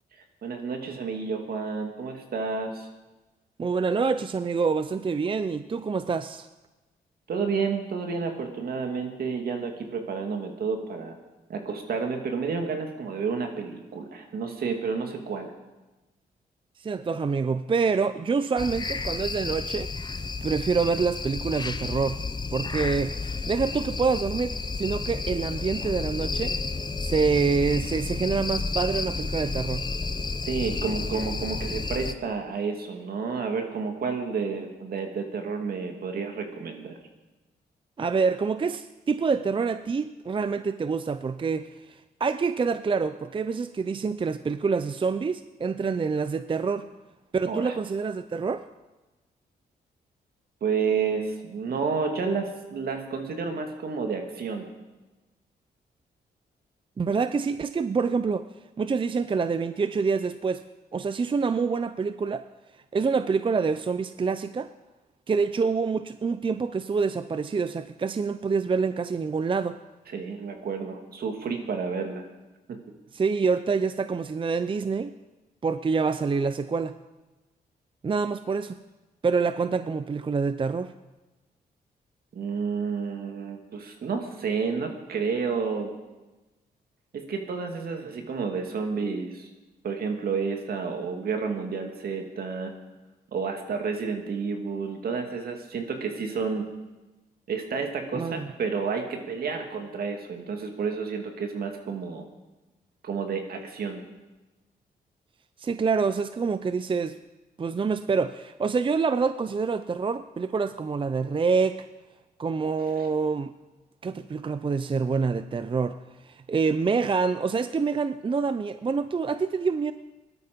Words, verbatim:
Buenas noches, amiguillo Juan, ¿cómo estás? Muy buenas noches, amigo. Bastante bien. ¿Y tú cómo estás? Todo bien, todo bien, afortunadamente. Ya ando aquí preparándome todo para acostarme, pero me dieron ganas como de ver una película. No sé, pero no sé cuál. Sí se antoja, amigo. Pero yo usualmente cuando es de noche prefiero ver las películas de terror. Porque deja tú que puedas dormir, sino que el ambiente de la noche se, se, se genera más padre en una película de terror. Sí, como, como, como que se presta a eso, ¿no? A ver, como cuál de, de, de terror me podrías recomendar. A ver, ¿cómo qué es tipo de terror a ti realmente te gusta? Porque hay que quedar claro, porque hay veces que dicen que las películas de zombies entran en las de terror, pero ¿tú la Ahora, consideras de terror? pues no, ya las, las considero más como de acción. ¿Verdad que sí? Es que, por ejemplo, muchos dicen que la de veintiocho días después, o sea, sí es una muy buena película, es una película de zombies clásica, que de hecho hubo mucho, un tiempo que estuvo desaparecido, o sea, que casi no podías verla en casi ningún lado. Sí, me acuerdo. Sufrí para verla. Sí, y ahorita ya está como si nada en Disney, porque ya va a salir la secuela. Nada más por eso. Pero la cuentan como película de terror. Mm, pues no sé, no creo. Es que todas esas así como de zombies, por ejemplo esta o Guerra Mundial Z o hasta Resident Evil, todas esas siento que sí son, está esta cosa, Más. pero hay que pelear contra eso. Entonces por eso siento que es más como, como de acción. Sí, claro, o sea, es que como que dices, pues no me espero. O sea, yo la verdad considero de terror películas como la de Rec, como... ¿Qué otra película puede ser buena de terror? Eh, Megan, o sea, es que Megan no da miedo. Bueno, tú, ¿a ti te dio miedo?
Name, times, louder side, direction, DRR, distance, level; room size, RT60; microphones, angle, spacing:
voice 1, 0.4-2.9 7.3-11.1 11.5-15.5 30.4-37.0 47.5-47.7 50.6-54.7 70.1-72.3 72.7-72.8 82.3-85.9 87.1-89.5 89.8-92.7 93.3-96.7 97.5-102.2 103.0-104.0 113.0-113.1, right 5 dB, 65° right, 4 dB, 2.2 m, -30 dB
voice 2, 3.6-6.5 16.8-19.9 20.4-22.2 22.5-23.2 23.5-26.5 27.0-29.9 38.0-46.9 47.3-48.6 57.0-58.5 58.8-60.6 60.9-62.5 62.9-64.7 65.3-69.8 73.1-75.1 75.6-76.9 78.0-78.8 79.2-80.9 98.1-98.5 105.6-107.2 107.6-111.8 112.4-113.5 114.0-116.0 116.2-119.9, right 5 dB, 30° right, 12 dB, 0.5 m, -26 dB
sound 1, 18.6-32.1, left 3 dB, 25° left, 0.8 m, -31 dB
17.5 x 12.5 x 5.2 m, 1.1 s
cardioid pair, 75°, 17 cm